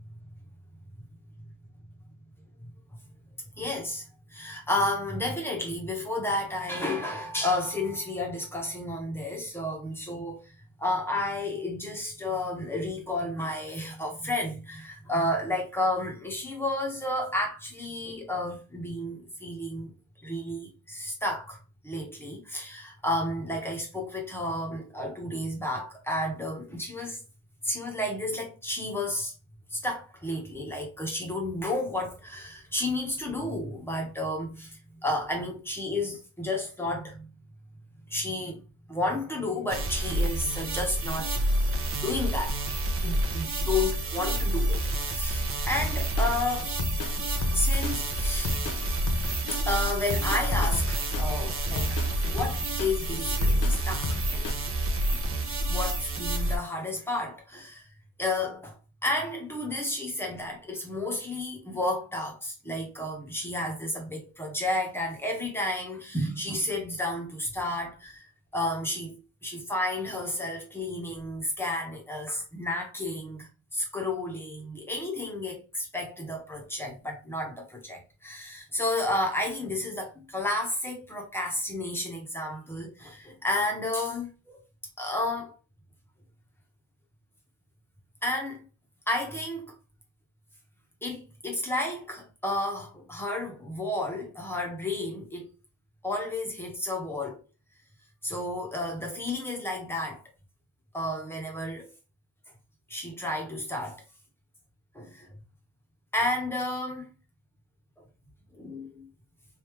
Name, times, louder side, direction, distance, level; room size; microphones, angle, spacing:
voice 1, 3.6-4.0 4.3-10.5 10.8-19.9 20.2-27.2 27.6-29.3 29.7-37.3 38.1-38.6 38.9-41.4 42.0-42.6 42.9-46.7 47.5-48.5 49.5-54.4 55.1-55.2 55.7-57.9 58.2-58.8 59.0-84.6 85.0-85.6 88.2-88.6 89.1-89.7 91.0-95.5 96.0-97.4 98.2-100.2 100.9-101.9 102.9-104.0 104.9-105.3 106.1-107.1 108.5-109.1, left 1 dB, 5° left, 1.1 m, -32 dB
sound 1, 39.7-56.6, right 1 dB, 35° right, 0.8 m, -28 dB
Drum kit, 45.8-54.5, left 4 dB, 55° left, 0.7 m, -33 dB
3.4 x 2.7 x 3.1 m
cardioid pair, 140°, 40 cm